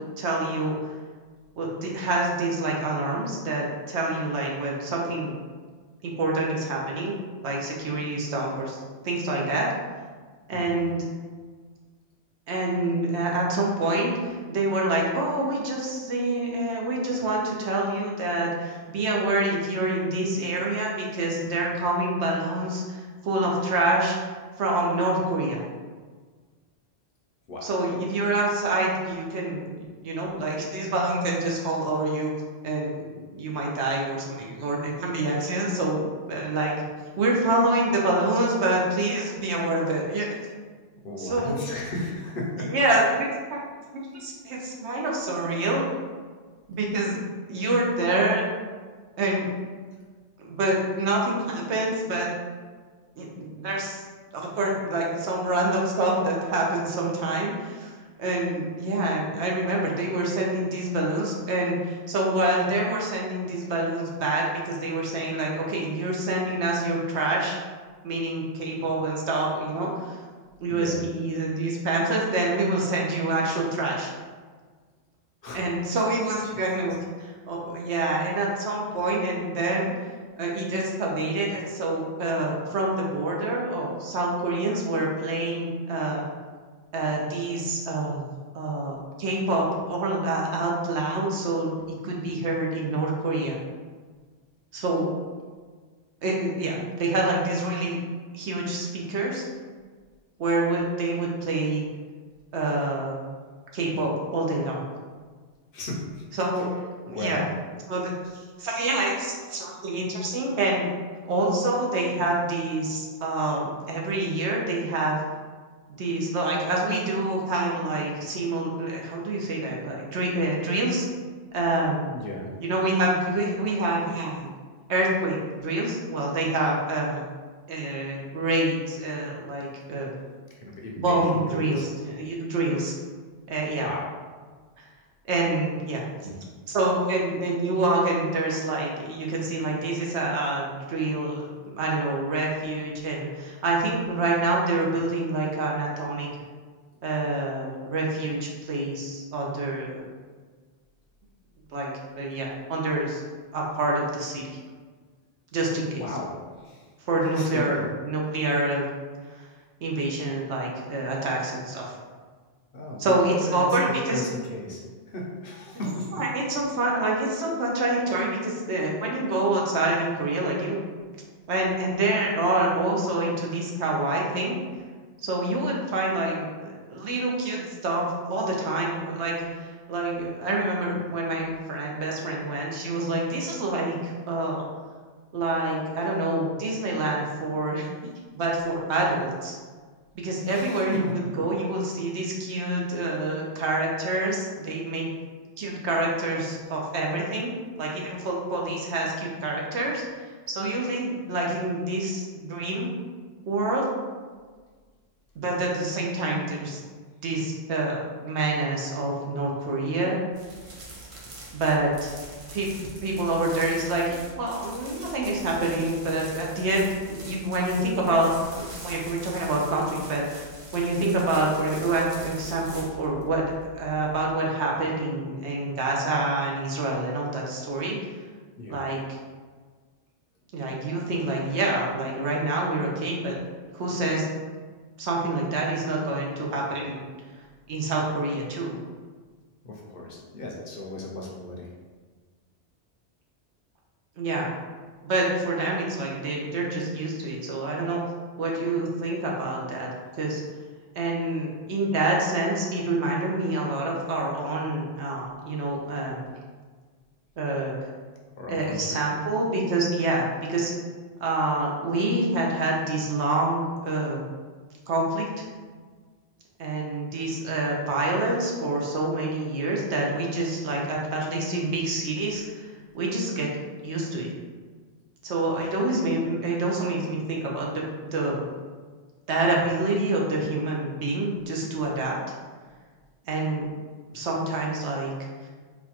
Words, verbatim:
tell you well, th- has these like alarms that tell you like when something important is happening, like security stuff or s- things like that. And and uh, at some point they were like, "Oh, we just say, uh, we just want to tell you that be aware if you're in this area because they're coming balloons full of trash from North Korea." So Wow. if you're outside, you can, you know, like this balloon can just fall over you and you might die or something, or there can be accidents. So, uh, like, we're following the balloons, but please be aware of it. Yeah. So, What? yeah, it's, ki- it's, it's kind of surreal because you're there and, but nothing happens, but y- there's occur like some random stuff that happens sometime. And yeah, I remember they were sending these balloons, and so while they were sending these balloons back, because they were saying like, okay, if you're sending us your trash, meaning cable and stuff, you know, Yeah. U S Bs and these pamphlets, then we will send you actual trash. And so it was kind of, Jesus. oh yeah, and at some point and then uh, it escalated, and so uh, from the border of South Koreans were playing uh, uh, these uh, uh, K-pop all uh, out loud, so it could be heard in North Korea. So it, it- yeah, they had like these really huge speakers where would they would play uh, K-pop all day long. So yeah, Wow. so the, so yeah, it's it's really interesting, and also they have these um, every year they have these like as we do have like simul uh, how do you say that like dri- uh, drills, um Yeah. you know we have we, we have um, earthquake drills. Well, they have uh, uh raids uh, like uh, Kind of bomb invasion drills. drills, uh, you know, drills, uh, yeah. Wow. And yeah, so and then you walk and there's like you can see like this is a, a drill, I don't know, refuge. And I think right now they're building like an atomic uh refuge place under like uh, yeah under s- a part of the city, just in case Wow. for nuclear nuclear um, invasion, like uh, attacks and stuff. Oh, they So built it's that awkward city because just in case. yeah, and it's so fun, like it's so contradictory because uh, when you go outside in Korea, like you and and they are also into this kawaii thing. So you would find like uh, little cute stuff all the time. uh, Like, like I remember when my friend, best friend went, she was like, "This is like, uh, like I don't know, Disneyland for, but for adults." Because everywhere you would go, you will see these cute uh, characters. They make cute characters of everything. Like even for police has cute characters. So you live like in this dream world, but at the same time there's this uh, menace of North Korea. But peop people over there is like, "Y- well, nothing is happening." But at the end, you, when you think about, uh, we- we're talking about conflict, but when you think about, for one example, for what uh, about what happened in in Gaza and Israel and all that story, Yeah. like like you think like, yeah, like right now we're okay, but who says something like that is not going to happen in South Korea too? Of course. Yes, it's always a possibility. Yeah, but for them it's like they they're just used to it. So I don't know what you think about that, because and in that sense it reminded me a lot of our own uh you know um uh, Our own uh country. example, because yeah, because uh we had had this long uh, conflict and this uh, violence for so many years that we just like at, at least in big cities we just get used to it. So it always made it also makes me think about the the that ability of the human being just to adapt. And sometimes like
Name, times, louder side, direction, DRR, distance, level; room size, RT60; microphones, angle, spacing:
voice 1, 0.2-0.9 1.6-5.4 6.0-7.2 7.4-8.8 9.0-9.7 10.5-11.0 12.5-25.6 27.6-32.3 32.6-33.0 33.3-36.9 37.2-40.5 41.2-41.5 42.6-43.6 44.2-45.9 46.7-47.2 47.5-48.4 49.2-49.5 50.4-52.3 53.2-54.1 54.3-67.6 68.0-70.2 70.6-74.1 75.5-79.9 80.4-86.2 86.9-88.2 88.5-93.6 94.7-95.1 96.2-98.0 98.3-99.4 100.4-101.9 102.5-103.2 103.7-104.8 106.3-106.7 107.1-107.4 107.9-108.2 108.6-110.9 111.2-115.2 116.0-121.1 121.5-122.1 122.6-124.5 124.9-127.2 127.7-130.1 131.0-132.9 133.5-133.9 134.8-134.9 135.3-136.3 136.7-146.3 147.0-150.1 151.7-151.9 152.2-153.2 153.5-154.5 155.5-156.0 157.1-158.8 159.3-159.5 159.8-162.0 163.0-164.2 166.1-170.8 171.5-174.6 175.2-184.7 185.3-189.6 190.2-191.1 191.4-195.1 195.6-202.9 203.5-203.9 205.4-206.8 207.2-210.2 211.5-212.1 212.5-212.7 213.0-218.4 218.8-228.0 228.7-229.2 230.5-233.4 233.7-234.3 235.0-237.0 237.7-238.8 244.2-244.5 245.0-248.0 248.4-249.9 250.2-250.4 251.0-256.2 257.4-257.8 258.5-260.7 261.2-264.3 264.9-265.4 266.6-272.7 272.9-273.5 273.8-274.3 275.2-277.8 278.1-278.5 279.3-282.2 283.3-283.7 284.1-285.1, right 2 dB, 75° right, -2 dB, 1.0 m, -27 dB
voice 2, 10.5-10.9 27.5-27.7 41.0-42.7 70.7-71.0 75.4-75.6 76.5-76.6 105.7-106.2 106.5-106.6 107.1-107.5 122.1-122.5 130.5-131.9 133.8-134.1 155.9-156.3 156.6-156.9 157.2-157.9 162.7-166.5 190.4-191.3 228.6-228.8 239.6-241.7 258.4-258.9, left 1 dB, 60° left, -1 dB, 0.7 m, -35 dB
sound 1, 210.3-224.3, right 2 dB, 40° right, 0.5 m, -44 dB
4.1 x 2.3 x 2.8 m, 1.5 s
omnidirectional pair, 1.2 m